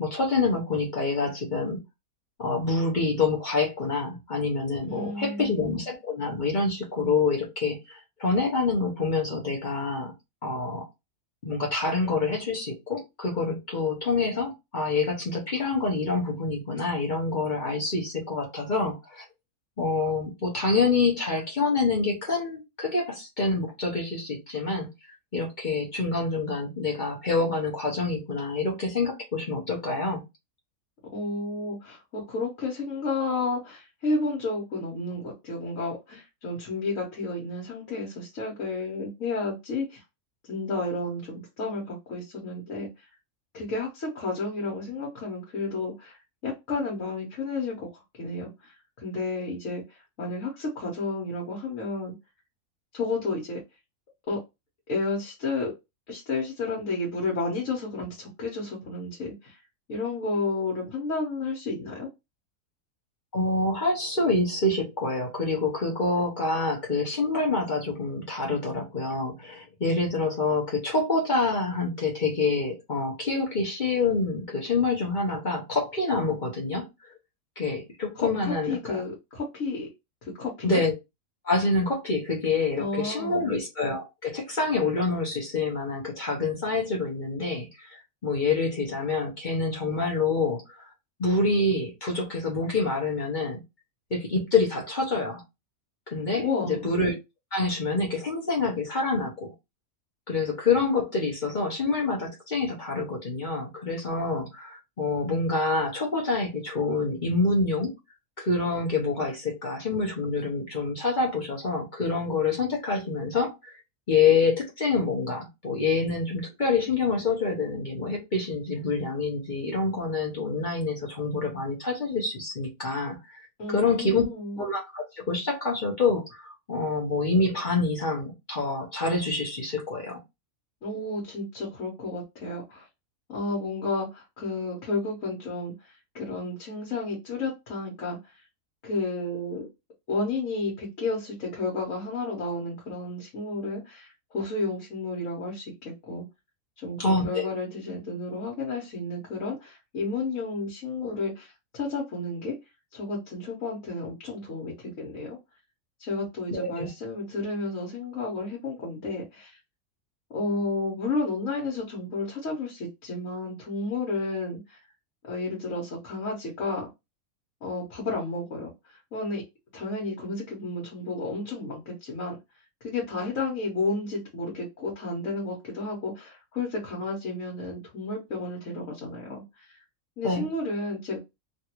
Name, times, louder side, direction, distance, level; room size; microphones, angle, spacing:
voice 1, 0.0-1.8 2.4-10.1 10.4-10.9 11.4-19.2 19.8-24.9 25.3-30.2 63.3-77.1 77.6-79.0 80.6-80.9 81.4-90.9 91.2-93.6 94.1-95.4 96.1-97.1 97.5-99.5 100.3-108.0 108.4-113.7 114.1-124.2 124.6-130.2 147.0-147.5 156.5-156.9 180.2-180.5, left 3 dB, 40° left, 0.8 m, -27 dB
voice 2, 4.9-5.8 31.1-40.0 40.5-43.1 43.5-52.1 52.9-53.6 54.3-54.4 54.9-55.7 56.1-59.6 59.9-62.1 78.2-79.9 80.2-80.8 82.8-83.5 96.4-96.9 123.6-124.6 130.8-132.9 133.3-138.3 138.8-139.7 140.1-146.2 146.8-152.5 152.9-155.4 156.0-159.6 160.3-164.8 165.3-166.9 167.6-169.4 169.7-172.4 172.8-179.7 180.2-181.2, left 3 dB, 65° left, 1.4 m, -32 dB
3.2 x 2.6 x 2.9 m
omnidirectional pair, 1.6 m